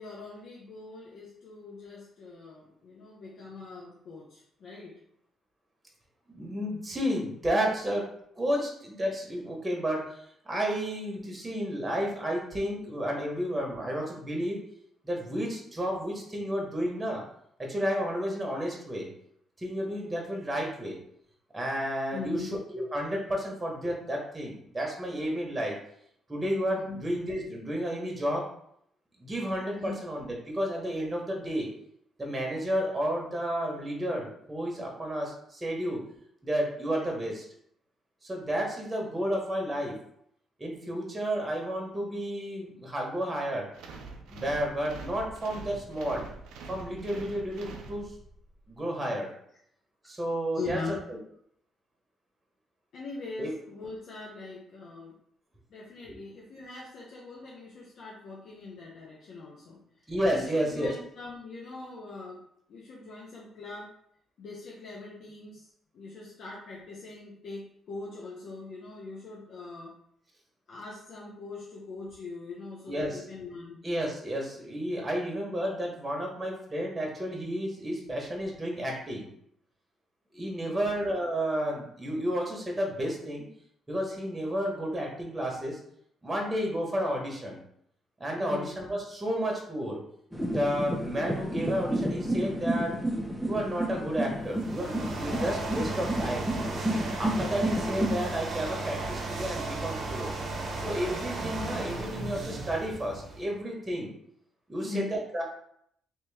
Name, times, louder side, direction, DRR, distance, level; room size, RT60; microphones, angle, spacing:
voice 1, 0.0-5.0 22.1-22.6 26.9-27.0 29.8-30.1 50.5-51.0 52.9-55.2 55.7-62.4 62.7-63.9 64.4-69.9 70.7-73.8 80.6-80.9 88.4-88.7 104.8-105.1, left 3 dB, 65° left, -4 dB, 0.7 m, -42 dB
voice 2, 6.3-8.1 8.4-10.2 10.5-14.6 15.0-17.2 17.6-19.1 19.6-21.0 21.5-25.7 26.3-28.4 29.2-31.7 32.2-36.0 36.4-37.4 38.2-39.9 40.6-43.7 44.3-46.2 46.7-48.1 48.7-49.3 50.0-51.2 53.4-53.5 56.1-56.2 60.1-60.9 72.9-73.2 73.8-79.3 80.3-83.5 83.9-85.8 86.2-87.6 88.2-90.0 90.4-92.9 93.4-96.5 97.2-100.3 100.7-104.1 104.7-105.4, equal, 15° right, -1 dB, 1.0 m, -31 dB
sound 1, 43.7-48.5, right 4 dB, 90° right, 0.5 m, -44 dB
sound 2, 90.3-98.1, right 1 dB, ahead, 0.6 m, -31 dB
sound 3, 94.4-103.5, right 3 dB, 50° right, 0.8 m, -35 dB
2.9 x 2.9 x 3.4 m, 0.69 s
cardioid pair, 90°, 0 cm